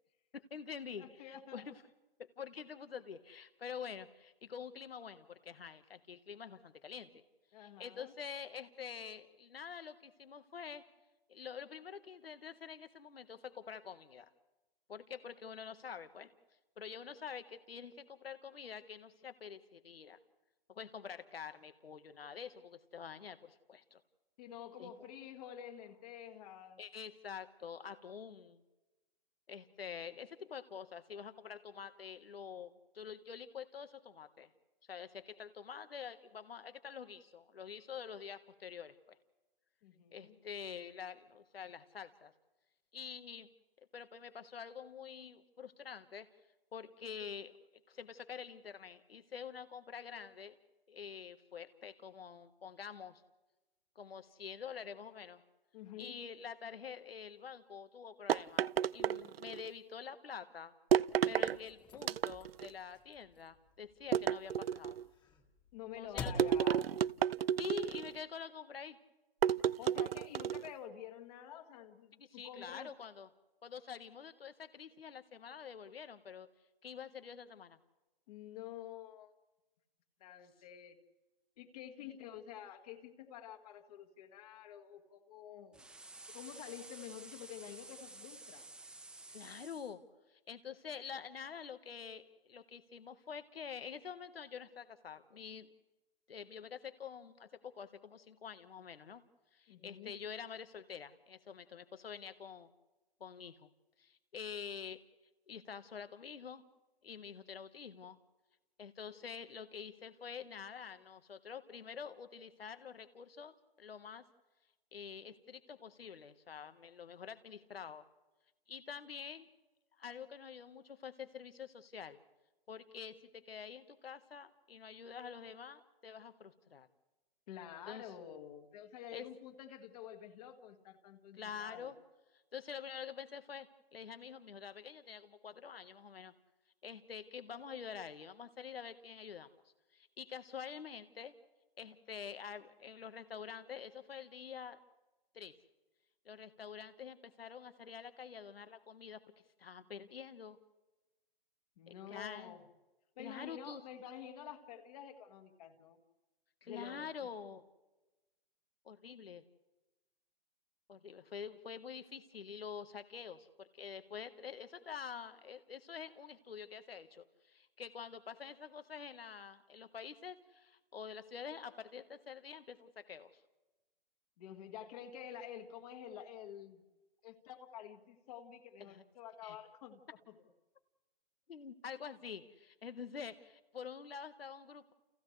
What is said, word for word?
Entendí. Por por qué te puso así. Pero bueno, y con un clima bueno, porque ajá, aquí el clima es bastante caliente. Ajá. Entonces, este, nada, lo que hicimos fue, lo, lo primero que intenté hacer en ese momento fue comprar comida. ¿Por qué? Porque uno no sabe, pues. Pero ya uno sabe que tienes que comprar comida que no sea perecedera. No puedes comprar carne, pollo, nada de eso, porque se te va a dañar, por supuesto. Sino como Sí. frijoles, lentejas. Exacto, atún, este, ese tipo de cosas. Si vas a comprar tomate, lo, yo, lo- yo licué todos esos tomates. O sea, decía, ¿qué tal tomate? Aquí Vamos a, ¿qué tal los guisos? Los guisos de los días posteriores, pues. Ujú. Este, la, o sea, las salsas. Y, pero pues me pasó algo muy frustrante porque se empezó a caer el internet. Hice una compra grande, eh, fuerte, como pongamos, como cien dólares más o menos. Ujú. Y la tarjeta, el banco tuvo problemas y me debitó la plata, pero el, el punto de la tienda decía que no había pasado. No me Como lo si no hagas. Sí, y me quedé con la compra ahí. O sea que, y nunca te devolvieron nada, o sea, Sí, tu sí, claro, compra. cuando, cuando salimos de toda esa crisis a la semana la devolvieron, pero ¿qué iba a hacer yo esa semana? No, frustrante. ¿Y qué hiciste? O sea, ¿qué hiciste para, para solucionar o, o cómo, cómo saliste, mejor dicho? Porque me imagino que eso frustra. Claro. Entonces, la- nada, lo que, lo que hicimos fue que en ese momento yo no estaba casada. Mi, eh, yo me casé con, hace poco, hace como cinco años más o menos, ¿no? Este, Ujú. yo era madre soltera en ese momento. Mi esposo venía con, con hijo. Eh, y estaba sola con mi hijo y mi hijo tiene autismo. Entonces, lo que hice fue, nada, nosotros primero utilizar los recursos lo más eh, estrictos posible, o sea, me- lo mejor administrado. Y también algo que nos ayudó mucho fue hacer servicio social, porque si te quedas ahí en tu casa y no ayudas a los demás, te vas a frustrar. Claro. Entonces, O sea, ya llega es un punto en que tú te vuelves loco estar tanto claro. encerrado. Entonces lo primero que pensé fue, le dije a mi hijo, mi hijo estaba pequeño, tenía como cuatro años más o menos, este, que vamos a ayudar a alguien, vamos a salir a ver quién ayudamos. Y casualmente, este, a- en los restaurantes, eso fue el día tres, los restaurantes empezaron a salir a la calle a donar la comida porque se estaban perdiendo. Eh, Claro, No. Me claro, tú, imagino, me imagino las pérdidas económicas, ¿no? De los, claro, horrible. Horrible, fue, fue muy difícil y los saqueos, porque después, de tres- eso está, e- eso es un estudio que ya se ha hecho, que cuando pasan esas cosas en, la, en los países o de las ciudades, a partir del tercer día empiezan saqueos. Dios mío, ya creen que el, el cómo es el, el, este apocalipsis zombie que mejor dicho va a acabar con todo. Algo así. Entonces, por un lado estaba un grupo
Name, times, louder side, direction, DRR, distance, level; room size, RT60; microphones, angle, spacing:
voice 1, 0.3-1.7 2.2-7.2 7.6-10.9 11.3-14.3 14.9-16.3 16.8-20.2 20.7-24.0 24.8-24.9 26.8-28.6 29.5-34.5 34.9-39.2 40.1-42.3 42.9-43.5 43.9-46.3 46.7-47.5 47.9-50.6 50.9-53.2 53.9-55.4 56.0-58.6 58.9-60.7 61.2-65.0 66.0-66.5 67.6-69.0 72.2-73.3 73.6-76.5 76.8-77.8 82.0-82.1 89.3-90.0 90.3-95.7 96.3-99.2 99.5-102.7 103.2-103.7 104.0-105.0 105.5-106.6 107.0-108.2 108.8-114.2 114.9-118.0 118.7-119.5 120.0-122.2 122.7-126.9 127.9-128.1 129.1-129.3 131.4-132.0 132.5-136.3 136.8-139.5 139.9-141.3 141.8-144.8 145.3-145.5 146.2-149.2 149.6-150.6 151.9-152.6 153.2-153.8 156.6-157.6 158.8-159.4 160.9-173.4 178.9-179.0 179.4-179.6 181.5-184.9, left 7 dB, 90° left, 10 dB, 1.5 m, -47 dB
voice 2, 1.0-1.6 7.5-8.1 24.4-26.8 39.8-40.4 55.7-56.2 65.7-66.9 69.8-72.9 78.3-79.3 80.2-81.0 81.6-85.8 86.3-88.7 99.7-100.2 127.5-131.9 151.8-152.6 153.2-156.0 156.7-157.1 174.4-176.8 177.2-180.4, left 10 dB, 40° left, 4 dB, 1.9 m, -49 dB
sound 1, 58.3-59.7 60.9-61.6 62.0-62.7 64.1-65.0 66.4-68.2 69.4-70.7, right 9 dB, 85° right, 0.6 m, -31 dB
Punch Foley, 61.1-68.2, left 3 dB, 15° left, 1.7 m, -50 dB
sound 2, 85.7-89.9, right 2 dB, 5° right, 1.1 m, -52 dB
30.0 x 29.5 x 3.3 m, 1.1 s
hypercardioid pair, 145°, 29 cm